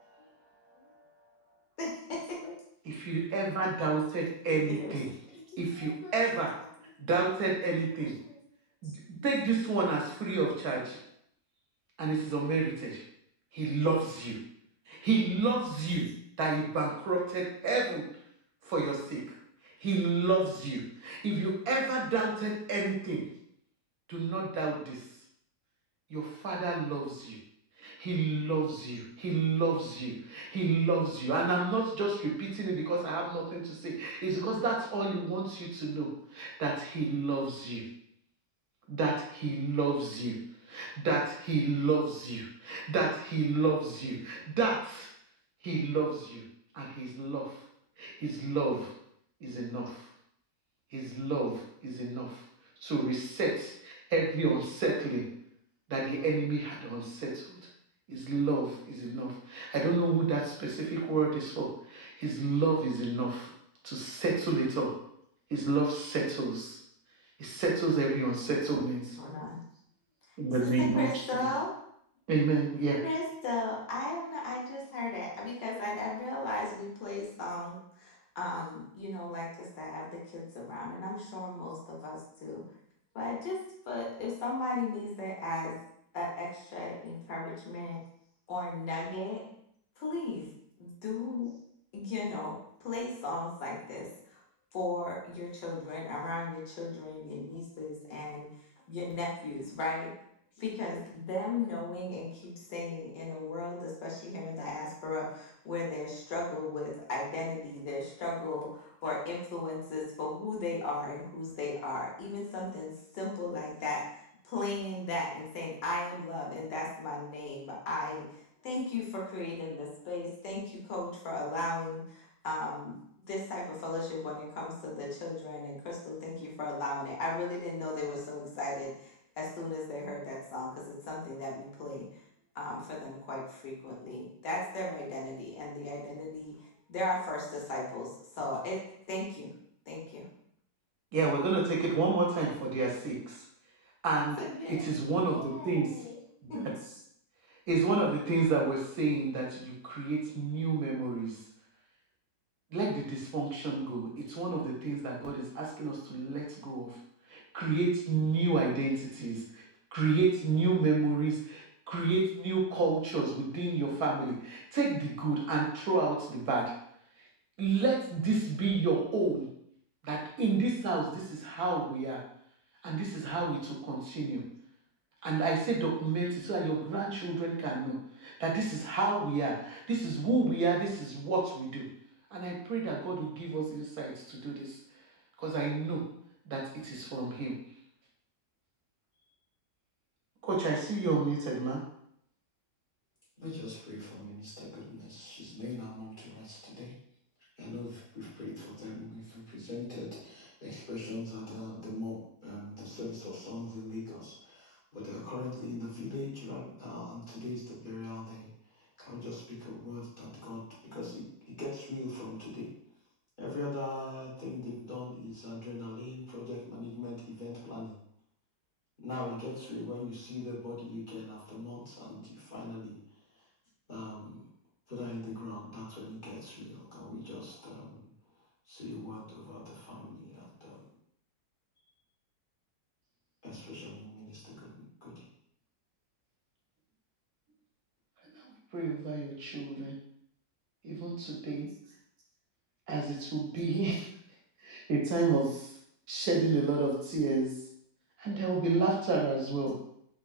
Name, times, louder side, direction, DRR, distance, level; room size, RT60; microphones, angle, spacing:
voice 1, 1.8-2.6 4.5-4.9 5.3-6.4 7.7-7.8 8.2-8.4 69.2-69.6 70.3-71.7 73.0-82.8 83.1-85.8 86.1-88.0 88.5-89.4 90.0-90.5 90.8-91.5 91.9-94.4 94.7-100.1 100.6-123.0 123.3-132.2 132.5-138.8 139.1-139.5 139.9-140.3 144.4-144.8 145.2-146.2 146.5-146.6, left 2 dB, 85° left, -3 dB, 1.6 m, -37 dB
voice 2, 2.8-5.1 5.6-6.5 7.1-8.2 8.8-11.0 12.0-13.0 13.5-14.4 14.9-16.1 16.4-18.0 18.6-19.4 19.6-23.2 24.1-25.2 26.1-27.4 27.8-37.8 38.9-40.4 40.6-45.1 45.6-46.4 46.7-47.6 48.0-48.9 49.4-50.1 50.9-52.4 52.8-55.3 55.9-57.6 58.1-63.5 63.8-64.9 65.5-66.8 67.4-69.2 70.4-71.5 72.3-73.0 141.1-143.4 144.0-145.9 146.4-146.7 147.7-151.4 152.7-157.0 157.3-159.7 159.9-166.7 167.2-167.3 167.6-169.5 170.0-172.2 172.8-174.5 175.2-181.9 182.3-184.8 185.4-186.1 186.5-187.6 190.4-191.8 238.3-240.0 240.8-241.7 242.9-244.1 244.6-245.7 246.1-247.6 248.2-249.7, right 3 dB, 70° right, -1 dB, 1.0 m, -30 dB
voice 3, 193.4-197.0 197.4-210.6 210.9-212.7 213.4-218.0 219.0-223.5 223.9-224.4 224.9-230.9 233.4-235.3, left 2 dB, 30° left, -8 dB, 1.3 m, -42 dB
3.7 x 2.7 x 2.4 m, 0.70 s
omnidirectional pair, 1.9 m